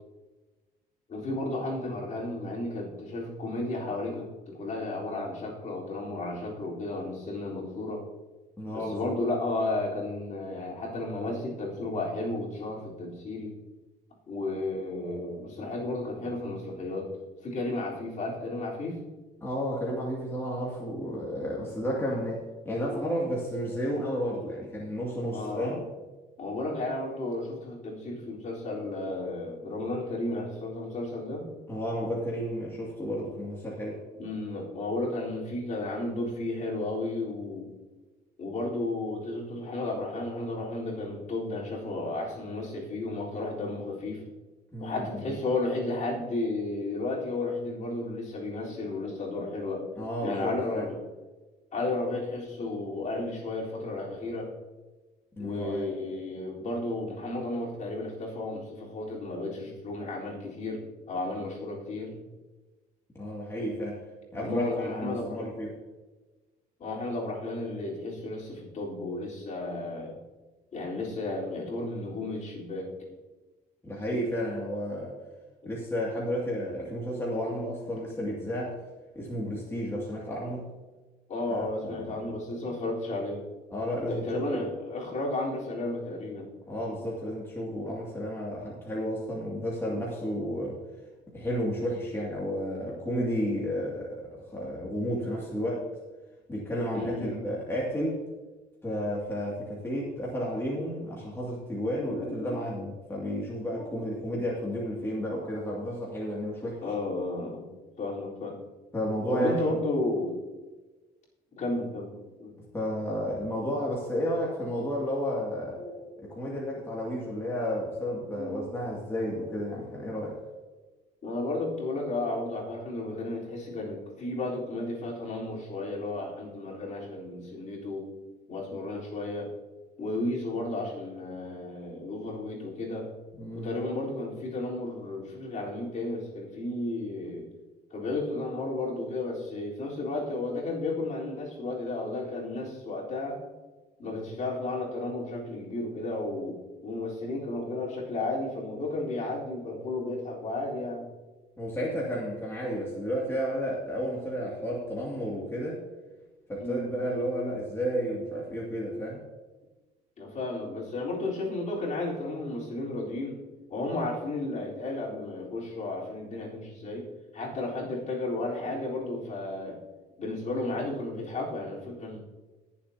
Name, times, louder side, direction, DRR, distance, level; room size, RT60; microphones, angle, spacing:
voice 1, 1.1-8.0 8.7-13.5 14.3-17.1 17.4-19.0 25.3-25.8 26.4-31.4 34.2-37.7 38.4-44.2 44.8-51.0 51.7-54.5 55.4-62.2 64.4-65.5 66.8-70.2 70.7-73.1 81.3-83.4 84.1-86.5 96.9-97.4 102.0-102.6 103.8-104.0 106.8-107.7 108.0-108.5 109.3-110.4 111.5-112.1 112.4-112.5 115.8-116.2 118.4-118.7 121.2-128.1 128.5-129.5 130.0-133.1 133.5-137.5 137.9-143.4 144.0-151.1 156.6-157.0 160.2-163.4 163.7-167.1 167.3-169.8 170.2-172.2, left 2 dB, 45° left, -4 dB, 3.8 m, -33 dB
voice 2, 8.6-9.1 19.4-25.8 31.7-34.0 44.7-45.4 50.0-50.9 55.4-55.8 63.1-64.0 64.3-65.7 73.8-75.2 75.7-78.8 79.1-80.7 81.5-82.2 83.7-84.7 86.7-90.8 91.3-95.9 96.5-98.2 98.8-106.8 108.9-109.6 112.7-115.8 116.3-120.4 133.4-133.7 151.6-155.8 156.5-159.2, equal, 15° left, -5 dB, 2.3 m, -32 dB
21.0 x 7.3 x 2.8 m, 1.2 s
cardioid pair, 110°, 17 cm